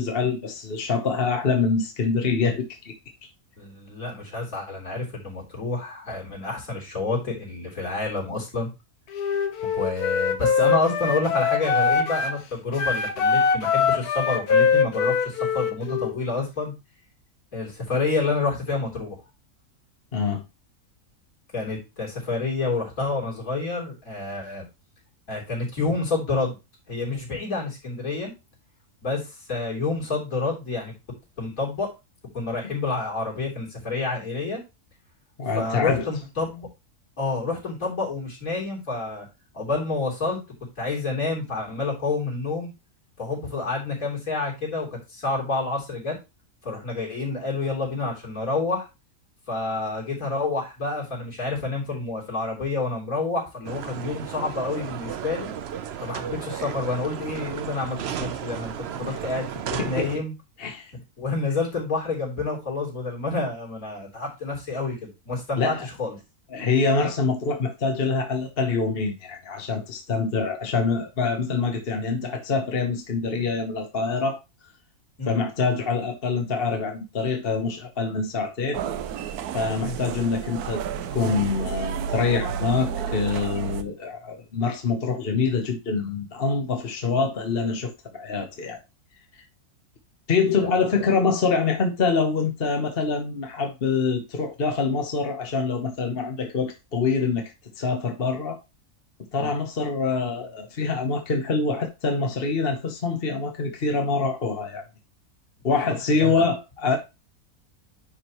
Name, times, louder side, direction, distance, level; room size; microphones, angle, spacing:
voice 1, 0.0-2.9 20.1-20.4 35.4-36.0 59.0-59.2 59.8-60.1 60.6-60.9 65.6-65.9 66.5-74.4 75.3-78.8 79.5-80.8 81.1-88.8 90.3-97.5 97.8-98.6 99.3-104.8 105.6-107.0, left 4 dB, 45° left, 1.1 m, -25 dB
voice 2, 3.6-8.7 9.6-16.7 17.5-19.2 21.5-24.6 25.3-26.6 26.9-28.3 29.0-30.9 31.4-31.9 32.3-34.6 35.6-36.7 37.2-39.3 39.5-40.4 40.8-42.7 43.2-46.1 46.6-48.9 49.5-55.5 56.0-60.3 61.2-66.2 75.2-75.4 79.8-80.0 90.6-90.7 99.4-99.5 105.9-106.4, left 3 dB, 65° left, 3.9 m, -28 dB
Wind instrument woodwind instrument, 9.1-12.4 12.7-16.1, left 6 dB, 80° left, 1.5 m, -23 dB
sound 1, 53.6-60.2, right 9 dB, 55° right, 0.8 m, -34 dB
sound 2, 78.7-83.8, right 7 dB, 85° right, 1.2 m, -31 dB
9.9 x 5.1 x 3.0 m
omnidirectional pair, 1.6 m